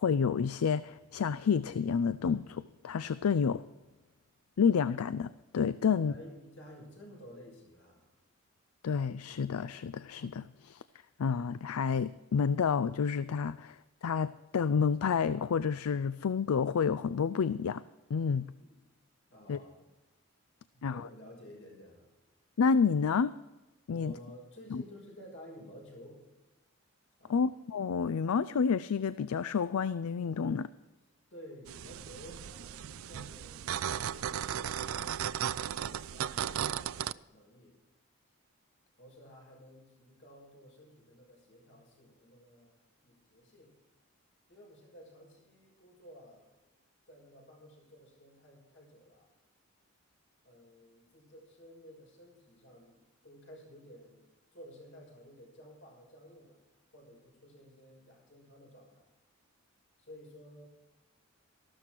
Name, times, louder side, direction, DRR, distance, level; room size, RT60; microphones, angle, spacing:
voice 1, 0.0-3.6 4.6-6.1 8.8-10.8 11.2-17.8 18.1-18.5 19.5-19.6 20.8-21.0 22.6-23.3 23.9-24.1 24.7-24.8 27.3-30.7, left 6 dB, 85° left, 16 dB, 0.4 m, -29 dB
voice 2, 5.9-8.1 18.6-18.8 19.3-19.9 20.7-22.1 23.9-26.2 27.2-27.5 31.3-37.8 38.9-43.7 44.5-46.5 47.1-49.3 50.4-56.6 56.9-59.1 60.0-60.6, equal, 65° left, 0 dB, 6.2 m, -53 dB
sound 1, 31.7-37.1, right 9 dB, 75° right, 0.4 m, -36 dB
14.0 x 12.5 x 4.5 m, 1.0 s
head